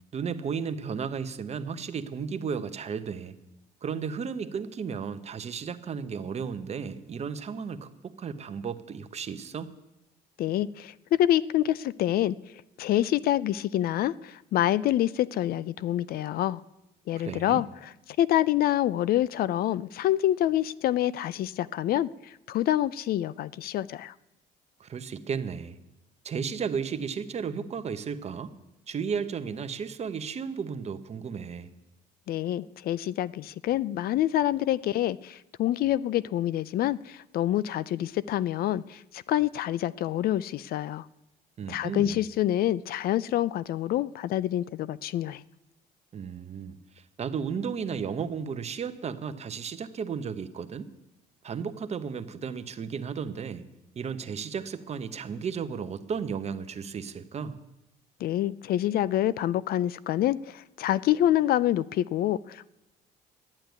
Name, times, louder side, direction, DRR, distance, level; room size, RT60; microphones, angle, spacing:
voice 1, 0.1-3.4 3.8-9.7 17.1-17.6 24.8-25.8 26.2-28.5 28.9-31.7 41.6-42.2 46.1-50.9 51.4-53.7 54.0-57.6, right 6 dB, 40° right, 10 dB, 1.0 m, -34 dB
voice 2, 10.4-12.4 12.8-16.6 17.1-17.9 18.2-24.1 32.3-41.1 41.7-45.4 58.2-62.7, left 13 dB, 65° left, 19 dB, 0.5 m, -27 dB
12.0 x 9.0 x 9.4 m, 0.93 s
cardioid pair, 110°, 17 cm